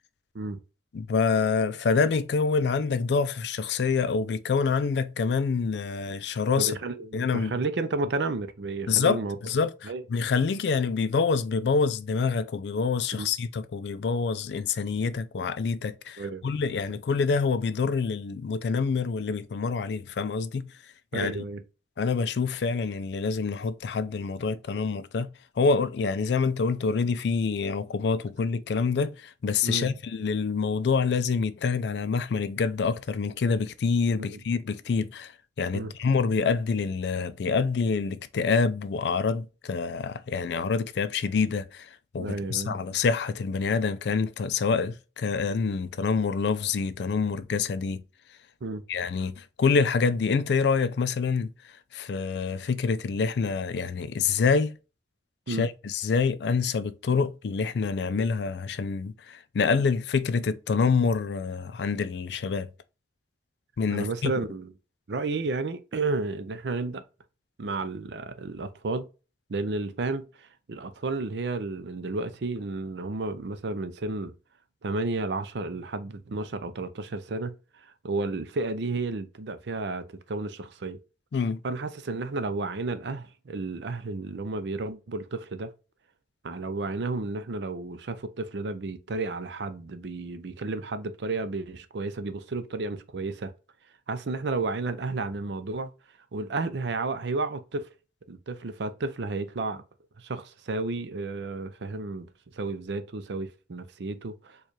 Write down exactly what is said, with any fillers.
مم. ب... فده بيكون عندك ضعف في الشخصية، أو بيكون عندك كمان آه، شراسة. فبيخل... يعني أنا بيخليك انت متنمر، بيخلي بالظبط الموضوع. بالظبط أيوة. بيخليك، يعني بيبوظ بيبوظ دماغك، وبيبوظ مم. شخصيتك، وبيبوظ إنسانيتك وعقليتك. ايوه. كل يعني كل ده هو بيضر للمتنمر واللي بيتنمروا عليه، فاهم قصدي؟ ايوه. يعني ايوه. أنا بشوف فعلا إن لازم نحط حد لموضوع التنمر ده. هو يعني زي ما أنت قلت اوريدي في عقوبات وكل الكلام ده، بس مم. شايف ان الموضوع لازم يتاخد على محمل الجد اكتر من كده بكتير مم. بكتير بكتير. يعني مم. التنمر بيؤدي لل بيؤدي للاكتئاب واعراض، آه، يعني اعراض اكتئاب شديدة، وبتأثر ايوه. على صحة البني آدم، كان ت- سواء كان تنمر لفظي، تنمر جسدي. مم. يعني كل الحاجات دي، انت ايه رأيك مثلا في فكرة اللي احنا يعني ازاي، شايف مم. ازاي انسب الطرق اللي احنا نعملها عشان نقلل فكرة التنمر آه، عند الشباب من انا نفسهم؟ مثلا رايي يعني ان احنا نبدا مع ال- الاطفال، لان الفهم الاطفال اللي هي ال- من دلوقتي، ان هم مثلا من سن ثمانية ل عشرة لحد اتناشر او تلتاشر سنه، هو الفئه دي هي اللي بتبدا فيها تتكون الشخصيه. مم. فانا حاسس ان احنا لو وعينا الاهل الاهل اللي هم بيربوا الطفل ده، لو وعيناهم ان احنا لو شافوا الطفل ده بيتريق على حد، بي... بيكلم حد بطريقه مش كويسه، بيبص له بطريقه مش كويسه، حاسس ان احنا لو وعينا الاهل عن الموضوع، والاهل هيعو... هيوعوا الطفل الطفل فالطفل هيطلع شخص سوي، آه، فاهم، سوي في ذاته، سوي في نفسيته،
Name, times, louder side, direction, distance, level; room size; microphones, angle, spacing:
voice 1, 0.9-6.7 7.1-7.5 8.9-20.7 21.1-21.4 22.0-35.3 35.6-48.0 48.9-51.5 51.9-54.8 55.5-62.7 63.8-64.3 81.3-81.6, left 5 dB, 65° left, 0.4 m, -26 dB
voice 2, 6.6-9.4 9.8-10.0 13.2-13.3 16.2-16.5 21.1-21.6 29.6-30.0 34.1-34.4 35.7-35.9 42.2-42.8 48.6-48.8 55.5-55.7 63.9-64.7 65.1-67.0 67.6-69.1 69.5-74.3 74.8-81.0 81.6-85.7 86.4-93.5 94.1-95.9 96.3-97.9 98.3-99.8 100.2-104.6, right 3 dB, 70° right, 0.5 m, -32 dB
4.5 x 2.4 x 3.1 m
head